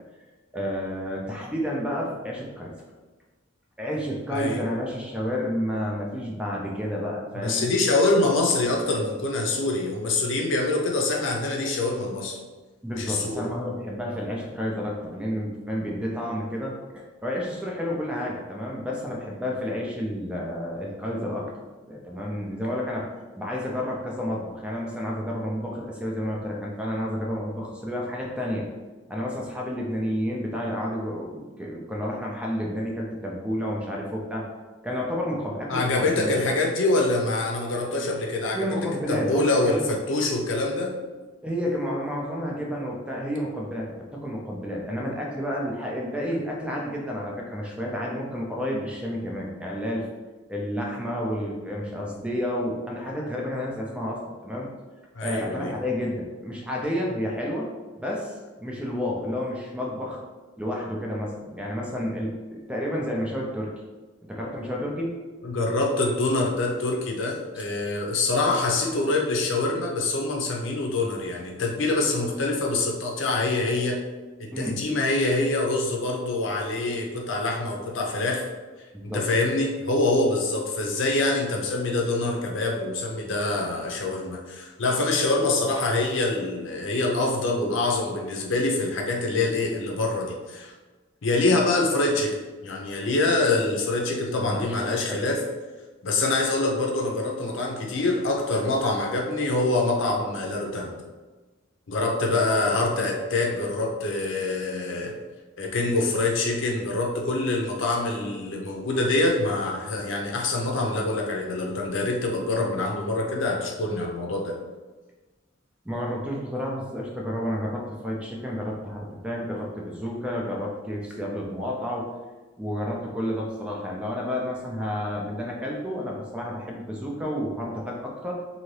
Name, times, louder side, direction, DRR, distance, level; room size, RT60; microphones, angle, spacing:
voice 1, 0.5-2.7 3.8-7.7 12.8-23.1 23.3-28.6 29.1-34.5 34.8-36.4 38.5-39.8 41.4-50.0 50.5-54.7 55.2-57.7 57.9-60.2 60.6-63.7 64.3-65.2 74.5-74.8 78.9-79.2 94.3-94.8 95.1-95.2 115.9-122.1 122.6-128.3, equal, 5° right, -2 dB, 0.4 m, -30 dB
voice 2, 4.3-4.6 7.3-12.4 12.9-13.5 35.7-38.7 39.1-40.9 55.1-55.7 65.4-74.0 74.6-78.4 79.0-90.7 91.2-92.3 92.6-95.4 96.0-100.9 101.9-105.1 105.6-114.5, left 2 dB, 70° left, 0 dB, 0.6 m, -25 dB
2.7 x 2.7 x 3.1 m, 1.3 s
head